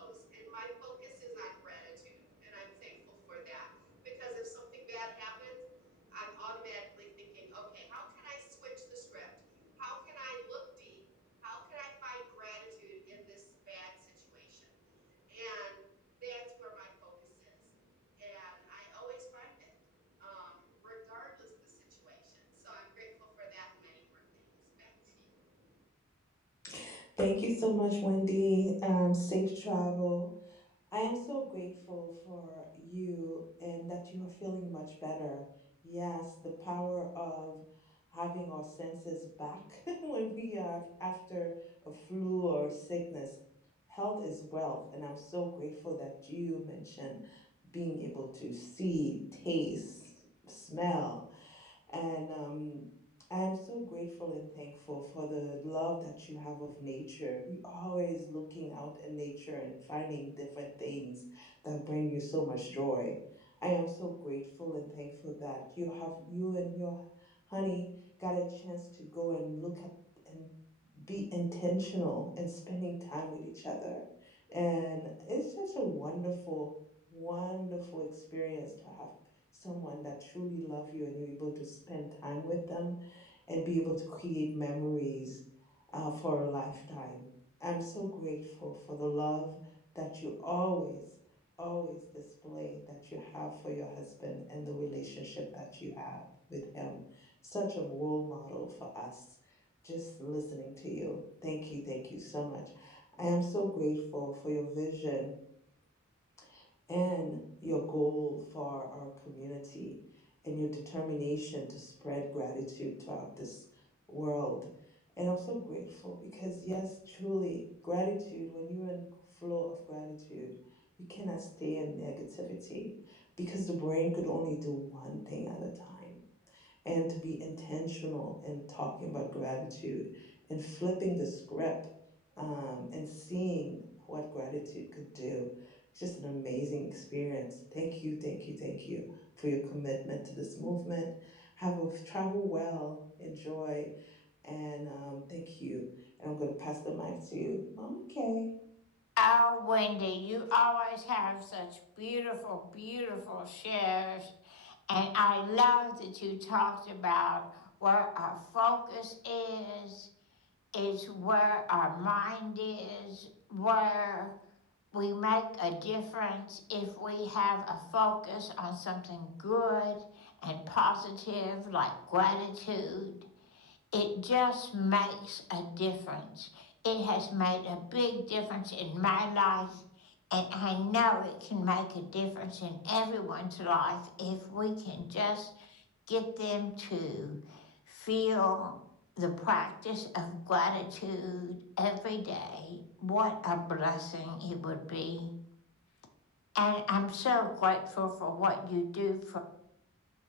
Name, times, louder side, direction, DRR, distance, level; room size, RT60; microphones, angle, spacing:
voice 1, 0.0-25.8, right 2 dB, 45° right, -2 dB, 0.9 m, -50 dB
voice 2, 26.6-30.6 30.9-35.4 35.8-37.6 38.1-41.5 41.9-43.3 43.9-47.4 47.7-50.1 50.4-52.8 53.3-67.9 68.2-69.9 70.3-70.5 70.9-76.7 77.1-79.1 79.6-85.4 85.9-87.3 87.6-89.6 89.9-91.0 91.6-96.2 96.5-99.2 99.8-105.4 106.4-109.9 110.4-113.6 114.1-114.6 115.2-119.1 119.4-120.5 121.1-126.1 126.5-131.7 132.4-139.0 139.4-145.8 146.2-148.5, equal, 15° left, -2 dB, 0.7 m, -37 dB
voice 3, 149.2-151.7 152.0-160.1 160.7-164.3 164.9-173.2 173.9-179.8 180.3-185.5 186.1-188.8 189.2-195.3 196.5-199.4, left 4 dB, 80° left, 8 dB, 0.4 m, -32 dB
3.4 x 2.7 x 2.4 m, 0.68 s
head